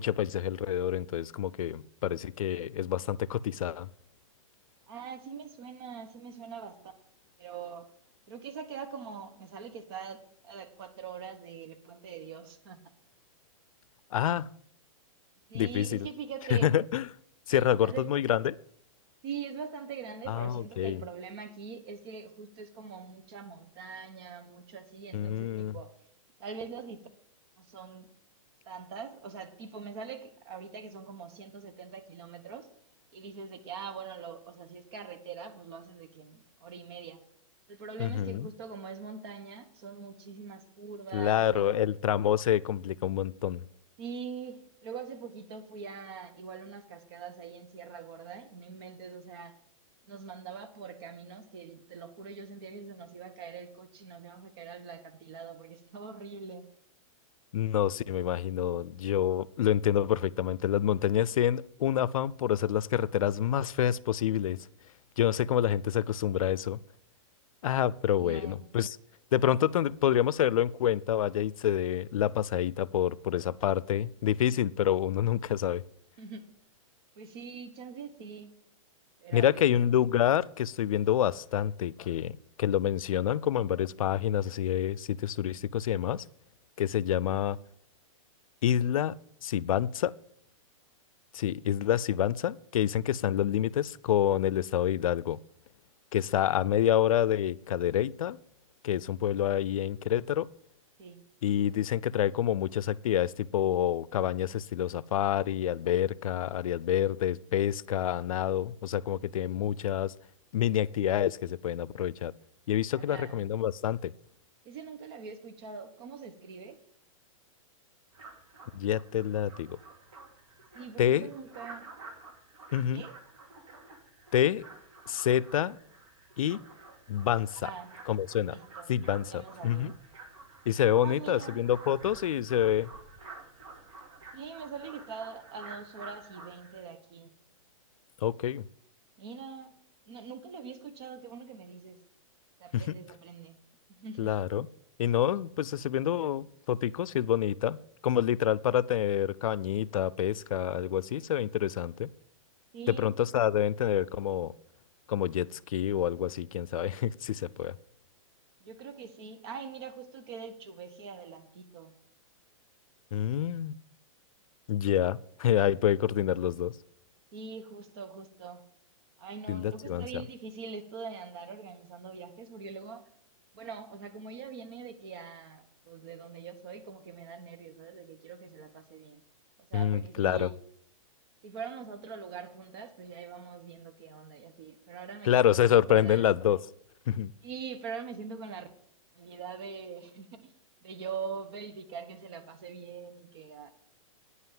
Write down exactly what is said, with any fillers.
mucho paisaje alrededor, entonces como que parece que es bastante cotizada. Ah, sí me suena, sí me suena bastante, pero creo que esa queda como, me sale que está a cuatro horas del Puente de Dios. Ah, Sí, es que difícil. fíjate, Sierra haz Gorda es de- muy grande. sí, es bastante grande, pero Ah, ok. siento que el problema aquí es que justo es como mucha montaña, mucho así, entonces Mm, tipo, tal vez las distancias no son tantas, o sea, tipo, me sale que ahorita que son como ciento setenta kilómetros y dices de que, ah, bueno, lo, o sea, si es carretera, pues lo haces de que en hora y media. El problema es que ujú. justo como es montaña, son muchísimas curvas, Claro, luego el tramo se complica un montón. sí, luego hace poquito fui a igual unas cascadas ahí en Sierra Gorda y no inventes, o sea, nos mandaba por caminos que te lo juro yo sentía que se nos iba a caer el coche y nos íbamos a caer al acantilado porque estaba horrible. No, sí, me imagino. Yo lo entiendo perfectamente. Las montañas tienen un afán por hacer las carreteras más feas posibles. Yo no sé cómo la gente se acostumbra a eso. Ah, pero bueno, Ya. pues de pronto tend- podríamos tenerlo en cuenta, vaya y se dé la pasadita por, por esa parte. Difícil, pero uno nunca sabe. Pues sí, chance sí, Mira pero que hay un pues lugar que estoy viendo bastante, que, que lo mencionan como en varias páginas, así de sitios turísticos y demás, que se llama Isla Sibanza. Sí, Isla Sibanza, que dicen que está en los límites con el estado de Hidalgo, que está a media hora de Cadereyta, que es un pueblo ahí en Querétaro, sí. y dicen que trae como muchas actividades tipo cabañas estilo safari, alberca, áreas verdes, pesca, nado, o sea, como que tiene muchas mini actividades que se pueden aprovechar. Y he visto que las Ala, recomiendan bastante. ese nunca lo había escuchado. ¿Cómo se escribe? Ya te la digo. Sí, porque ese T, nunca... ujú, ¿Eh? T, Z, y Banza, Ah, como suena. listo. Sí, Banza. Vamos a ver. Ujú. Y se ve Ah, bonita, estoy mira. viendo fotos y se ve. Sí, me sale que está a dos horas y veinte de aquí. Ok. Mira, no, nunca lo había escuchado, qué bueno que me dices. Se aprende, se aprende. Claro. Y no, pues estoy viendo foticos y es bonita. Como literal para tener cañita, pesca, algo así, se ve interesante. De pronto Sí, hasta deben tener como, como jet ski o algo así, quién sabe si se puede. yo creo que sí. Ay, mira, justo queda el Chuveje adelantito. Mm, ya, ahí puede coordinar los dos. Sí, justo, justo. Ay, no, Tilda luego está bien Chivanza. difícil esto de andar organizando viajes, porque luego, bueno, o sea, como ella viene de que a, pues de donde yo soy, como que me da nervios, ¿sabes? De que quiero que se la pase bien. O sea, Mm, porque claro. si, si fuéramos a otro lugar juntas, pues ya íbamos viendo qué onda y así. Pero ahora me Claro, siento se como con sorprenden la, las dos. sí, pero ahora me siento con la responsabilidad de, de yo verificar que se la pase bien y que, ah,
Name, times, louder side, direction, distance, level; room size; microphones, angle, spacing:
voice 1, 0.0-3.9 14.1-14.5 15.5-16.1 16.5-17.1 17.5-18.6 20.3-21.0 25.1-25.8 38.0-38.5 41.1-43.6 57.5-64.7 65.2-66.8 67.6-69.0 69.3-75.8 79.3-82.3 82.6-86.2 86.8-87.6 88.6-89.1 89.4-90.1 91.3-95.4 96.1-98.4 98.8-100.5 101.4-110.1 110.5-112.3 112.7-114.1 118.7-119.8 121.0-121.3 122.7-123.0 124.3-124.6 125.1-125.8 126.4-126.6 127.1-127.7 128.1-128.6 128.9-129.9 130.7-132.9 138.2-138.6 142.7-142.9 144.2-144.7 145.0-147.8 148.0-152.1 152.9-154.5 155.1-157.7 163.1-163.7 164.7-166.7 169.5-170.1 179.7-180.5 185.2-186.6 187.1-187.3, left 11 dB, 80° left, 0.4 m, -27 dB
voice 2, 4.9-6.8 7.4-7.9 8.3-12.8 15.5-16.7 17.5-18.1 19.2-25.9 26.4-27.1 27.6-28.1 28.7-32.7 33.1-37.2 37.7-41.8 44.0-49.5 50.0-56.6 68.2-68.7 76.2-76.5 77.2-78.5 79.2-79.7 101.0-101.2 112.9-113.4 114.6-116.8 120.7-121.9 122.9-123.2 127.6-127.9 128.5-128.9 129.3-129.9 131.0-131.6 134.3-137.3 139.2-139.8 140.1-142.0 142.6-143.6 143.9-144.4 152.7-153.1 158.6-161.9 167.3-168.6 169.2-173.1 173.5-179.2 179.7-180.5 181.4-186.3 187.4-188.7 189.1-190.5 190.8-193.7, right 6 dB, 45° right, 1.3 m, -43 dB
sound 1, 118.1-136.8, right 3 dB, 75° right, 2.6 m, -50 dB
9.6 x 5.6 x 7.6 m
hypercardioid pair, 155°, 17 cm